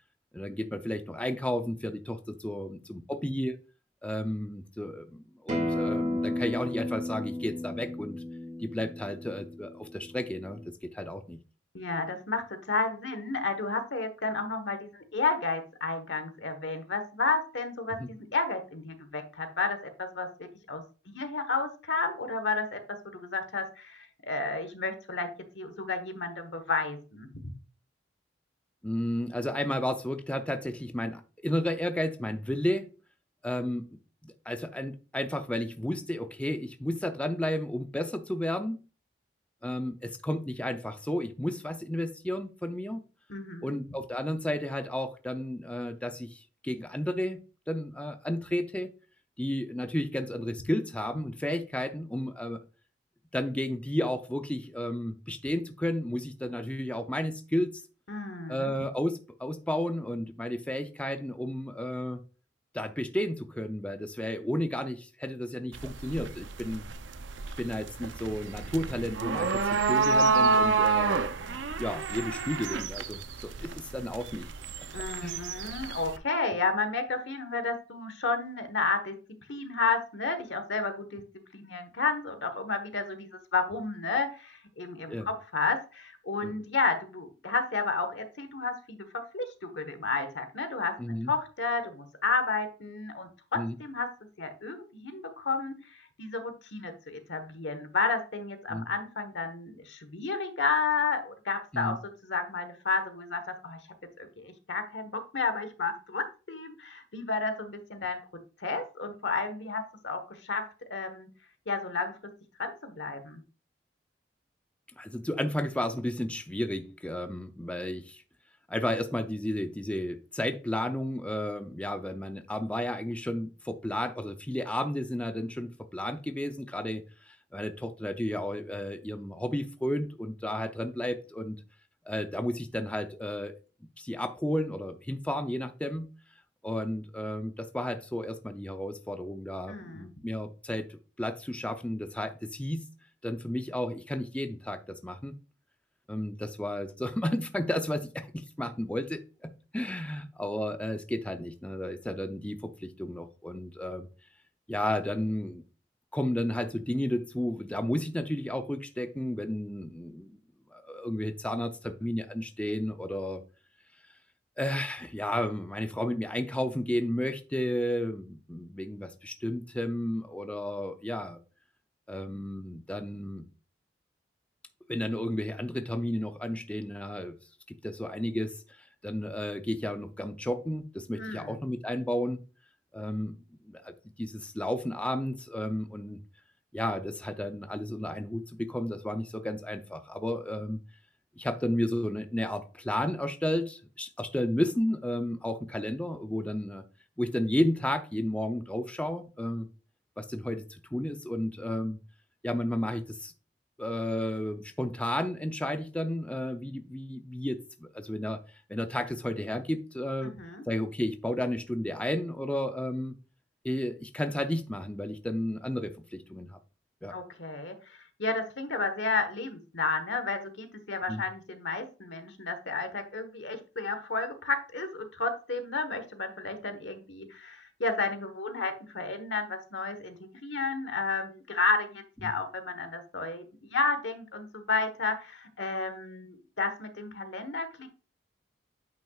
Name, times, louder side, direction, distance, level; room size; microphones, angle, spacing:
voice 1, 0.3-3.6 4.0-8.2 8.6-11.4 18.0-18.1 28.8-32.9 33.4-33.9 34.2-38.8 39.6-43.0 43.6-47.4 47.7-48.9 49.4-52.6 53.3-57.8 58.5-62.2 62.7-66.8 67.6-71.2 71.8-74.5 74.8-74.9 75.2-75.4 85.1-85.3 86.4-86.5 91.0-91.3 93.5-93.8 98.7-98.8 101.7-102.0 115.0-118.2 118.7-131.6 132.1-133.5 134.0-136.1 136.6-142.9 143.2-145.4 146.1-154.1 154.7-155.6 156.1-160.4 160.7-163.4 164.6-171.4 172.1-173.5 174.9-177.4 177.7-182.4 182.9-183.4 183.6-186.2 186.7-190.8 191.4-196.8 197.2-199.7 200.2-202.0 202.4-203.3 203.8-208.4 208.7-210.3 210.7-213.1 213.6-216.6 217.0-217.1 221.1-221.2, left 1 dB, 5° left, 0.5 m, -32 dB
Acoustic guitar, 5.5-10.7, left 1 dB, 45° right, 1.8 m, -33 dB
voice 2, 11.7-20.8 21.1-27.5 43.3-43.7 58.1-58.7 74.9-79.2 79.5-81.2 81.5-91.0 91.3-94.1 94.4-103.8 104.2-108.2 108.6-111.3 111.7-112.2 112.6-113.4 139.7-140.1 181.1-181.6 210.2-210.6 217.1-230.2 230.4-233.4 233.7-237.9, left 4 dB, 75° left, 1.3 m, -32 dB
sound 1, 65.7-76.2, right 4 dB, 85° right, 0.6 m, -29 dB
9.0 x 5.8 x 2.4 m
head